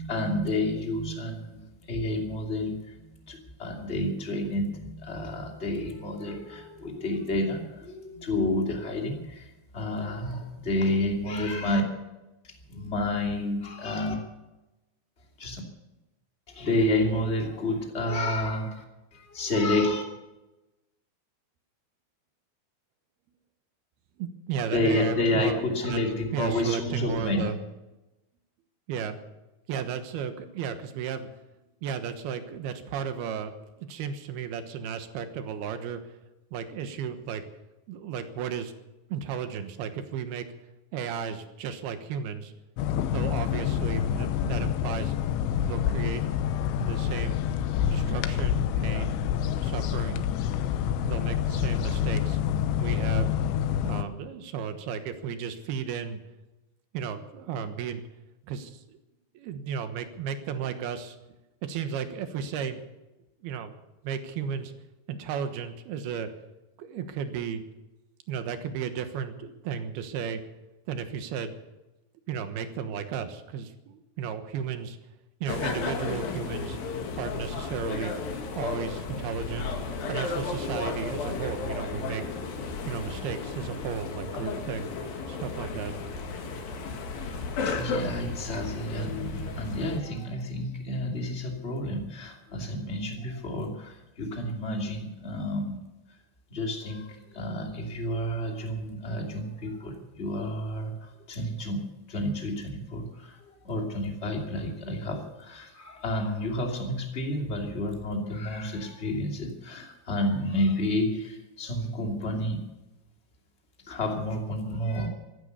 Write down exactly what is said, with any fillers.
and they use an A I model to, and they train it, uh, the A I model with the data to the hiding. Uh, the A I model might might uh, just the A I model could uh, select Yeah, the the A I, the A I could select the yeah, power source selecting of more of the many. yeah, yeah. That's uh, c- yeah, because we have yeah. That's like that's part of a. It seems to me that's an aspect of a larger like issue, like like what is intelligence? Like if we make A Is just like humans, well, obviously that, that implies they'll create the same destruction, pain, suffering. They'll make the same mistakes we have. Um, so it's like if we just feed in, you know, um, be because you know make make them like us. It seems like if we say, you know, make humans intelligent as a, it could be, you know, that could be a different thing to say than if you said, you know, make them like us, because you know humans, you know, individual humans aren't necessarily always intelligent, and also society as a whole. You know, we make you know mistakes as a whole, like group thing, stuff like that. Yeah, exactly. And, and yeah, I think I think uh, this is a problem. As I mentioned before, you can imagine. Um, just think, uh, if you are a young, uh, young people, you are twenty-two, twenty-three, twenty-four, or twenty-five, like I have, and you have some experience, but you are not the most experienced, and maybe some company have more more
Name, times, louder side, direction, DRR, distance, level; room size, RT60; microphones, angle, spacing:
voice 1, 0.0-11.8 12.7-14.1 15.4-15.6 16.5-18.8 19.1-20.0 24.7-27.5 87.6-95.8 96.5-103.4 103.6-112.6 113.9-115.1, left 1 dB, 20° left, 2 dB, 2.1 m, -30 dB
voice 2, 24.2-26.0 26.3-27.6 28.9-29.2 29.7-31.3 31.8-33.5 33.8-36.0 36.5-37.4 37.9-38.7 39.1-40.5 40.9-42.5 43.1-45.1 45.6-46.2 46.8-47.4 47.9-49.2 49.6-50.4 51.0-52.4 52.8-53.3 53.8-56.2 56.9-58.0 58.4-59.0 59.3-61.2 61.6-62.8 63.4-63.7 64.0-64.7 65.1-66.3 66.8-67.6 68.3-70.4 70.9-71.5 72.3-75.0 75.4-76.8 77.2-78.1 78.5-79.8 80.1-82.2 82.9-84.9 85.3-85.9, right 7 dB, 70° right, 9 dB, 2.9 m, -34 dB
sound 1, 42.8-54.0, left 9 dB, 85° left, 3.1 m, -27 dB
sound 2, 75.5-90.0, left 4 dB, 60° left, 3.4 m, -34 dB
15.0 x 14.0 x 6.9 m, 1.0 s
omnidirectional pair, 5.2 m